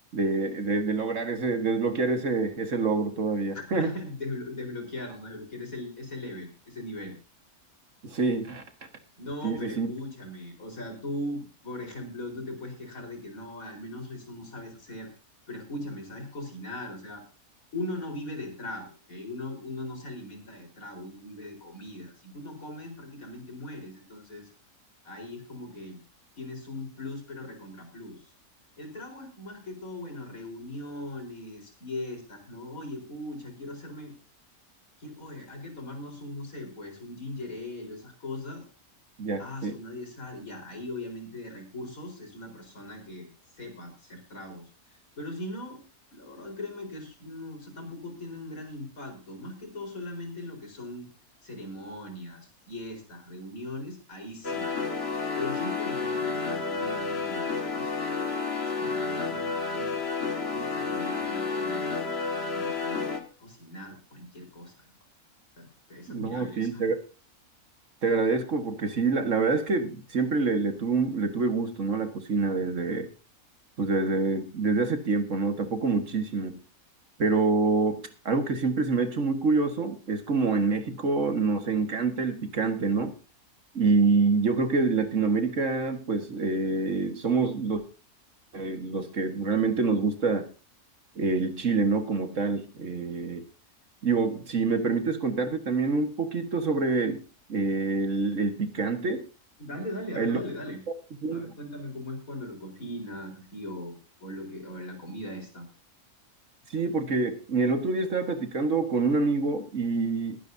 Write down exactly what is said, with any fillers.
de, de, de lograr ese, desbloquear ese, ese logro todavía. De, blo- de bloquear, de bloquear ese, ese level, ese nivel. Sí, No, sí, sí, pero sí. escúchame, o sea, tú, por ejemplo, tú te puedes quejar de que no, al menos eso no sabes hacer, pero escúchame, sabes cocinar, o sea, uno no vive de trago, ¿ok? Uno, uno no se alimenta de trago, uno vive de comida. Si tú no comes, prácticamente mueres, entonces ahí es como que tienes un plus, pero recontra plus. El trago es más que todo, bueno, reuniones, fiestas, ¿no? Oye, pucha, quiero hacerme ¿quién- oye, hay que tomarnos un, no sé, pues un ginger ale o esas cosas. Ya, Ah, su sí. nadie sabe. Ya, ahí obviamente de recursos es una persona que sepa hacer tragos. Pero si no, la verdad créeme que es- no, o sea, tampoco tiene un gran impacto. Más que todo solamente en lo que son ceremonias, fiestas, reuniones, ahí sí. Pero si no, por ejemplo, para comer y eso, sí, la verdad es, es increíble cómo puedes este, cocinar cualquier cosa, ¿no? O sea, es No, admirable sí, eso. te, te agradezco porque sí, la, la verdad es que siempre le, le tuve, un- le tuve gusto, ¿no? A la cocina desde, pues desde, desde hace tiempo, ¿no? Tampoco muchísimo. Pero algo que siempre se me ha hecho muy curioso es como en México nos encanta el picante, ¿no? Y yo creo que en Latinoamérica, pues eh, somos los, eh, los que realmente nos gusta el chile, ¿no? Como tal. Eh, digo, si me permites contarte también un poquito sobre el, el picante. Dale, dale, a ver, El- dale, dale. A ver, cuéntame cómo es cuando lo cocinas, así, o, o lo que, o la comida esta. Sí, porque el otro día estaba platicando con un amigo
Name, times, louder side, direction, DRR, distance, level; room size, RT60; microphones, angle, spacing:
voice 1, 0.1-3.9 8.0-8.6 9.4-9.9 39.2-39.8 66.1-67.0 68.0-73.1 73.8-76.6 77.2-78.0 78.3-83.1 83.7-87.8 88.5-90.5 91.2-93.4 94.0-97.2 97.5-99.2 100.2-100.4 101.2-101.5 106.7-110.4, right 4 dB, 60° right, 7 dB, 1.9 m, -26 dB
voice 2, 3.5-7.2 9.2-15.1 15.5-17.2 17.7-24.5 25.0-26.0 26.4-28.2 28.8-34.1 35.0-38.6 39.4-43.3 43.6-44.6 45.2-45.8 46.1-51.1 51.4-54.7 55.4-58.3 58.6-60.0 60.4-61.9 62.5-63.1 63.4-64.7 65.6-66.8 99.6-100.8 101.3-105.7, left 1 dB, 70° left, 3 dB, 4.8 m, -39 dB
Full Brass, 54.4-63.2, left 4 dB, 45° left, 2.1 m, -30 dB
21.5 x 10.0 x 2.7 m, 0.34 s
omnidirectional pair, 1.5 m